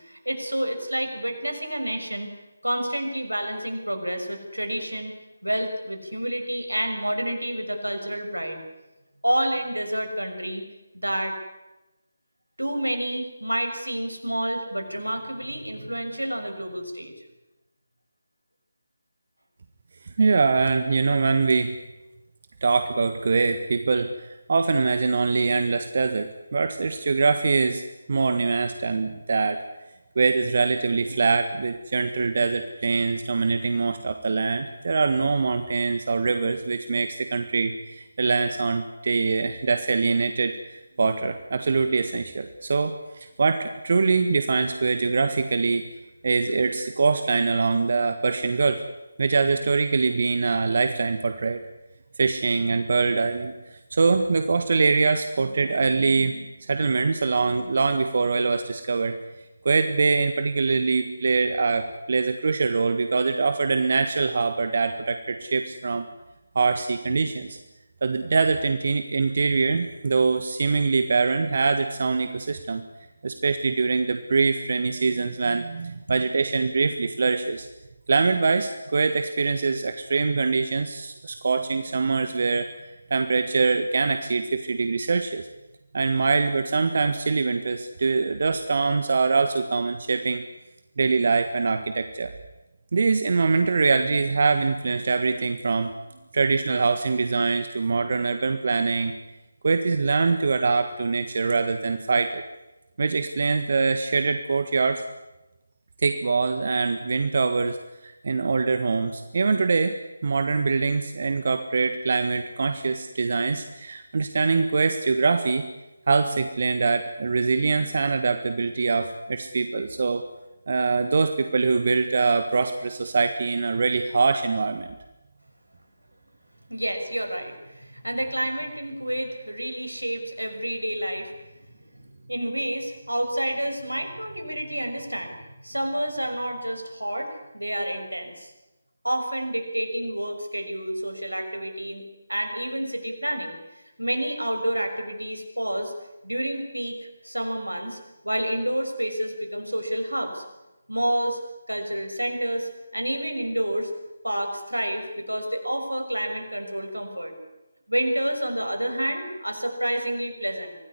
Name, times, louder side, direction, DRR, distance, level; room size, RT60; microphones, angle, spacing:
voice 1, 0.0-2.3 2.6-5.2 5.4-8.6 9.2-10.6 10.9-11.3 12.6-17.1 126.7-131.3 132.3-135.4 135.6-138.5 139.0-142.0 142.3-143.6 144.0-145.9 146.2-147.0 147.2-148.0 148.2-150.4 150.9-151.4 151.7-153.9 154.2-157.3 157.9-160.7, right 1 dB, 85° right, 4 dB, 6.3 m, -29 dB
voice 2, 20.2-21.8 22.6-27.8 28.1-29.6 30.1-45.8 46.2-48.8 49.2-51.7 52.2-59.2 59.6-66.0 66.5-67.6 68.0-72.8 73.2-77.7 78.1-82.7 83.1-85.5 85.9-90.4 91.0-92.3 92.9-96.0 96.3-99.1 99.6-102.4 103.0-105.0 106.0-107.8 108.0-110.0 110.2-115.7 116.1-120.2 120.7-124.9, right 4 dB, 45° right, 8 dB, 1.6 m, -23 dB
25.0 x 17.5 x 9.9 m, 1.0 s
figure-of-eight pair, 155°, 0 cm